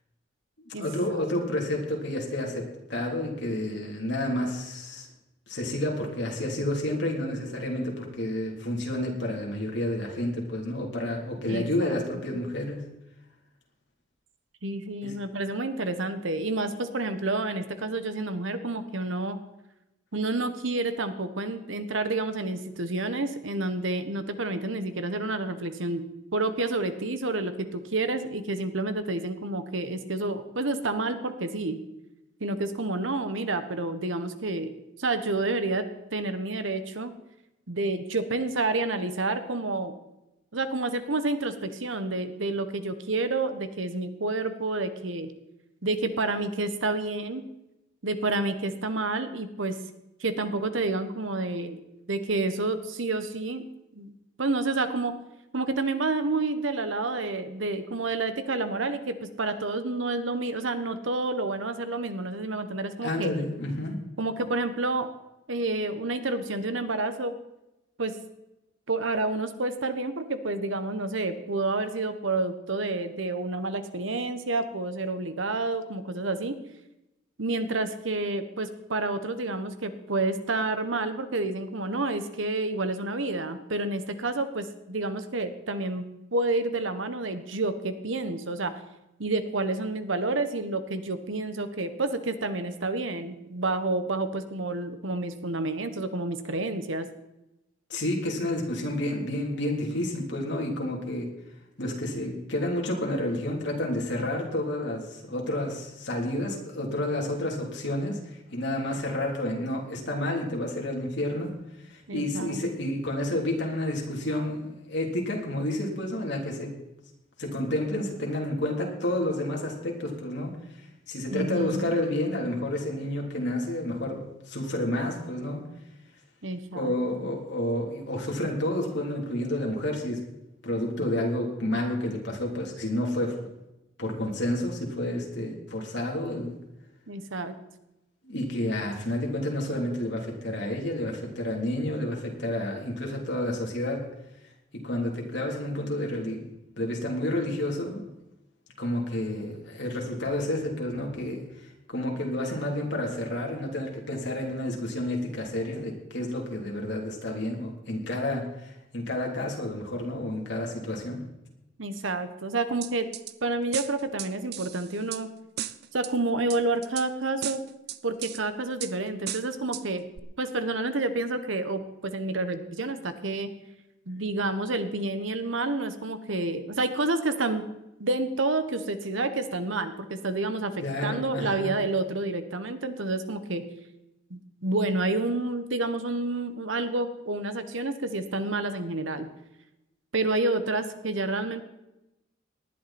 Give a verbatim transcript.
Otro, Es, otro precepto que ya esté aceptado y que nada más se siga porque así ha sido siempre y no necesariamente porque funcione para la mayoría de la gente, pues, ¿no? O para, o que le ayude a las exacto. propias mujeres. Sí, sí, Es- me parece muy interesante. Y más, pues, por ejemplo, en este caso yo siendo mujer, como que uno, uno no quiere tampoco en- entrar, digamos, en instituciones en donde no te permiten ni siquiera hacer una reflexión propia sobre ti, sobre lo que tú quieres y que simplemente te dicen como que es que eso, pues, está mal porque sí, sino que es como, no, mira, pero digamos que, o sea, yo debería tener mi derecho de yo pensar y analizar como o sea, como hacer como esa introspección de, de lo que yo quiero, de que es mi cuerpo, de que, de que para mí que está bien, de para mí que está mal, y pues que tampoco te digan como de, de que eso sí o sí, pues no sé, o sea, como, como que también va muy del lado de, de, como de la ética de la moral y que pues para todos no es lo mismo, o sea, no todo lo bueno va a ser lo mismo, no sé si me va a entender, es como Ándale, que ujú. como que, por ejemplo, eh, una interrupción de un embarazo, pues por, ahora unos puede estar bien porque, pues, digamos, no sé, pudo haber sido producto de, de una mala experiencia, pudo ser obligado, como cosas así. Mientras que, pues, para otros, digamos que puede estar mal porque dicen como, no, es que igual es una vida. Pero en este caso, pues, digamos que también puede ir de la mano de yo qué pienso, o sea, y de cuáles son mis valores y lo que yo pienso que, pues, que también está bien, bajo, bajo, pues, como, como mis fundamentos o como mis creencias. Sí, que es una discusión bien, bien, bien difícil, pues, ¿no? Y como que los que se quedan mucho con la religión tratan de cerrar todas las otras salidas, otras las otras opciones y nada más cerrarlo en no, está mal y te va a hacer al infierno. Y, y, Exacto. se- y con eso evitan una discusión ética, como dices, pues, ¿no? En la que se, se contemplen, se tengan en cuenta todos los demás aspectos, pues, ¿no? Si se trata de buscar el Ujú. bien, a lo mejor ese niño que nace, a lo mejor sufre más, pues, ¿no? o, Exacto. o, o- o sufren todos, pues, ¿no? Incluyendo la mujer, si es producto de algo malo que le pasó, pues si no fue por consenso, si fue este, forzado, el- Exacto. y que al final de cuentas no solamente le va a afectar a ella, le va a afectar al niño, le va a afectar a, incluso a toda la sociedad. Y cuando te clavas en un punto de, reli- de vista muy religioso, como que el resultado es ese, pues, ¿no? Que como que lo hacen más bien para cerrar y no tener que pensar en una discusión ética seria de qué es lo que de verdad está bien, ¿no? En cada, en cada caso, a lo mejor, ¿no? O en cada situación. Exacto, o sea, como que para mí yo creo que también es importante uno, o sea, como evaluar cada caso, porque cada caso es diferente. Entonces, como que, pues personalmente yo pienso que, o pues en mi reflexión está que, digamos, el bien y el mal no es como que, o sea, hay cosas que están de en todo que usted sí sabe que están mal, porque estás, digamos, Claro, afectando la vida del ajá. otro directamente. Entonces, como que, bueno, hay un, digamos, un, algo o unas acciones que sí están malas en general, pero hay otras que ya realmente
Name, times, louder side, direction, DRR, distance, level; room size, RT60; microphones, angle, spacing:
voice 1, 0.6-2.6 2.9-5.1 5.5-12.8 15.0-15.1 63.0-64.0 97.9-101.3 101.8-108.2 108.5-111.5 111.8-116.7 117.4-120.5 120.8-125.6 126.7-130.2 130.6-133.5 134.0-136.6 138.2-144.0 144.8-146.5 146.8-148.0 148.8-151.4 151.9-161.2 180.8-181.7, left 1 dB, 60° left, -1 dB, 3.4 m, -30 dB
voice 2, 11.5-12.0 14.6-19.4 20.1-26.0 26.3-31.8 32.4-34.7 35.0-35.9 36.1-37.1 37.7-39.9 40.5-45.3 45.8-47.4 48.0-49.8 50.2-51.8 52.1-53.7 54.0-54.1 54.4-55.2 55.5-63.3 64.2-65.1 65.5-67.3 68.0-68.2 68.9-76.6 77.4-88.7 89.2-97.1 112.1-112.6 121.3-122.0 126.4-126.9 137.1-137.6 161.8-163.1 163.4-165.3 165.9-167.6 168.0-170.1 170.4-173.5 174.1-177.7 178.0-183.6 184.3-189.3 190.1-191.6, right 2 dB, 85° right, 10 dB, 1.3 m, -29 dB
sound 1, 162.8-163.3 163.7-165.2 165.6-166.1 166.5-167.1 167.4-168.4 168.8-168.9 169.3-169.8 170.2-170.3, right 11 dB, 55° right, 0.6 m, -35 dB
19.0 x 11.5 x 4.4 m, 0.92 s
head